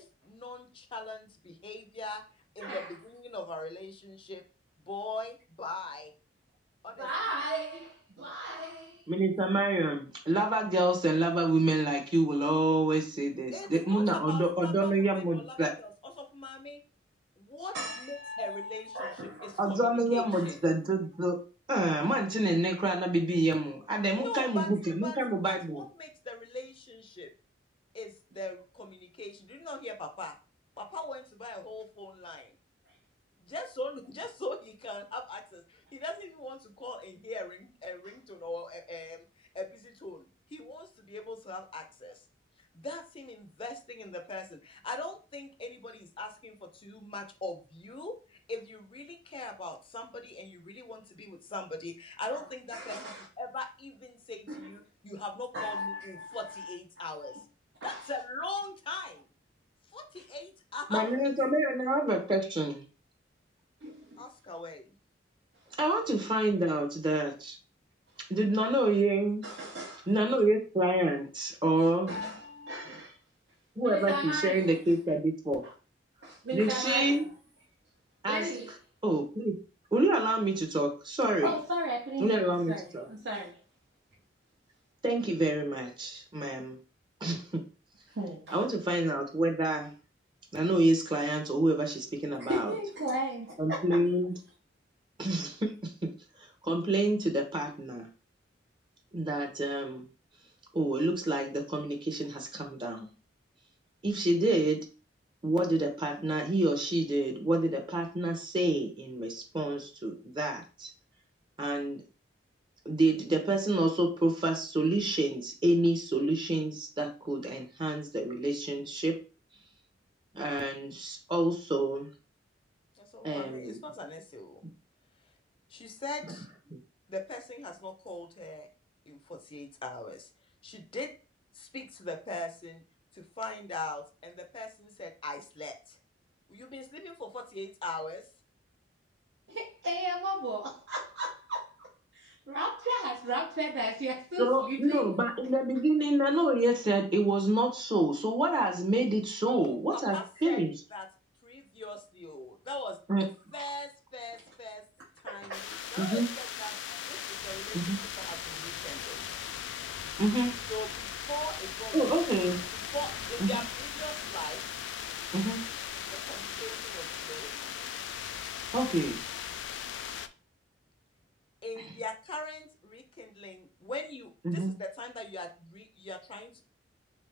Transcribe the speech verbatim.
nonchalant behavior in the beginning of a relationship, boy, bye. Honestly. Bye. Bye. Minister Marion, lover girls and lover women like you will always say this. It's not about lover girls. Also, for mommy, what makes a relationship is communication. Man, chine nekra na bibi yemu. Ade mo kai mo buti, mo kai mo Bible. What makes the relationship is the communication. Do you not hear Papa? Papa went to buy a whole phone line. Just so, just so he can have access. He doesn't even want to call and hear a, ring, a ringtone or a, a, a busy tone. He wants to be able to have access. That's him investing in the person. I don't think anybody is asking for too much of you. If you really care about somebody and you really want to be with somebody, I don't think that person should ever even say to you, you have not called me in forty-eight hours. That's a long time. forty-eight hours. My Minister, I have a question. Ask away. I want to find out that did Nanoye, Nanoye's client or whoever she's sharing the case study for, did she ask? Oh, please, will you allow me to talk? Sorry. Oh, sorry, I couldn't. Will you allow me to talk? I'm sorry. Thank you very much, ma'am. I want to find out whether Nanoye's client or whoever she's speaking about complained complained to the partner that um oh, it looks like the communication has come down. If she did, what did the partner, he or she did, what did the partner say in response to that? And did the person also proffer solutions, any solutions that could enhance the relationship? And also, um, it's not an essay. She said the person has not called her in forty-eight hours. She did speak to the person to find out, and the person said, I slept. You've been sleeping for forty-eight hours? Hey, Mama. Rapture has raptured us. You're still sleeping. No, but in the beginning, Nanoye said it was not so. So what has made it so? What has changed? That previously, oh, that was mm. the first, first, first time. Mm-hmm. That this is a relationship that has been rekindled. Mm-hmm. So before it was, oh, okay. before in mm-hmm. their previous life, mm-hmm. the communication was slow. Okay. In their current rekindling, when you mm-hmm. this is the time that you are re, you are trying to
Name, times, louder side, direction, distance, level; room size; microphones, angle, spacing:
voice 1, 0.0-2.2 2.6-4.4 4.8-6.1 6.8-7.1 13.5-16.8 17.4-20.6 24.1-24.7 25.0-25.2 25.4-27.3 27.9-30.4 30.8-32.5 33.4-42.2 42.8-53.1 53.4-57.4 57.8-59.3 59.9-61.3 64.2-65.0 123.0-124.6 125.7-126.5 127.1-128.7 129.1-130.3 130.6-131.1 131.5-132.8 133.1-136.0 136.5-138.3 149.4-150.6 150.9-151.1 151.4-154.8 155.2-155.6 155.9-156.7 157.1-159.3 160.7-164.6 166.1-167.7 171.6-176.6, left 2 dB, 30° left, 0.6 m, -41 dB
voice 2, 7.0-9.0 17.7-19.5 20.3-20.5 52.7-53.2 54.5-54.6 55.5-56.7 57.2-57.4 57.8-58.0 63.8-64.2 69.4-70.1 72.1-73.2 73.8-74.8 75.6-75.7 76.2-77.2 78.3-78.7 81.4-83.6 88.1-88.5 92.4-94.0 139.5-141.9 142.1-145.1 155.3-155.6, right 1 dB, 65° right, 0.8 m, -35 dB
voice 3, 9.1-15.7 19.6-21.4 21.7-25.8 60.9-62.8 65.8-67.6 68.3-69.4 70.1-72.3 73.8-75.7 76.5-77.3 78.2-78.5 79.0-79.6 79.9-81.5 82.2-83.1 85.0-86.8 87.2-87.6 88.5-89.9 90.5-92.7 93.6-94.4 95.2-96.1 96.6-98.1 99.1-100.1 100.7-103.1 104.0-104.9 105.4-110.9 111.6-112.0 112.8-119.2 120.3-122.1 123.2-123.8 126.7-126.8 144.4-150.7 153.1-153.2 156.0-156.3 157.7-158.0 160.2-160.6 161.9-162.6 163.4-163.6 165.3-165.6 168.7-169.2 174.4-174.7, right 1 dB, 25° right, 0.8 m, -28 dB
Arkham Rain, 155.5-170.3, left 9 dB, 75° left, 0.3 m, -38 dB
3.6 x 3.2 x 3.3 m
head